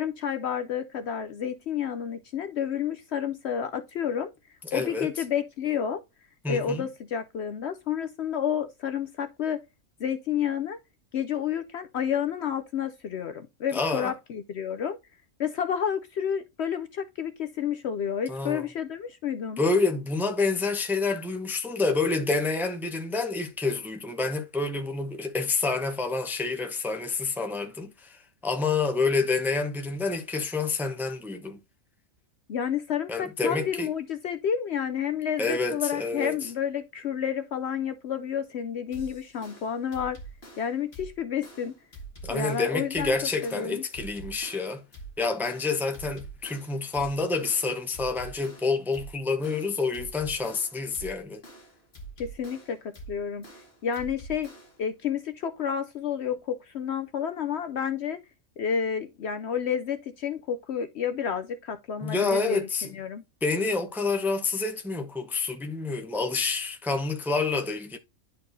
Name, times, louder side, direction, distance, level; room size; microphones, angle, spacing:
voice 1, 0.0-4.3 4.7-6.0 6.5-9.6 10.0-10.8 11.1-15.0 15.4-19.6 32.5-40.2 40.6-41.7 42.3-43.2 43.4-43.8 52.2-53.4 53.8-54.5 54.8-58.2 58.6-63.2, left 8 dB, 60° left, 0.8 m, -30 dB
voice 2, 4.7-5.1 6.4-6.8 13.7-14.1 18.3-18.6 19.6-31.6 33.1-33.9 35.4-36.5 42.2-44.8 45.2-51.4 62.0-62.9 63.4-68.0, left 3 dB, ahead, 0.6 m, -28 dB
sound 1, 38.9-54.9, right 3 dB, 45° left, 2.0 m, -46 dB
11.0 x 4.5 x 2.6 m
omnidirectional pair, 1.4 m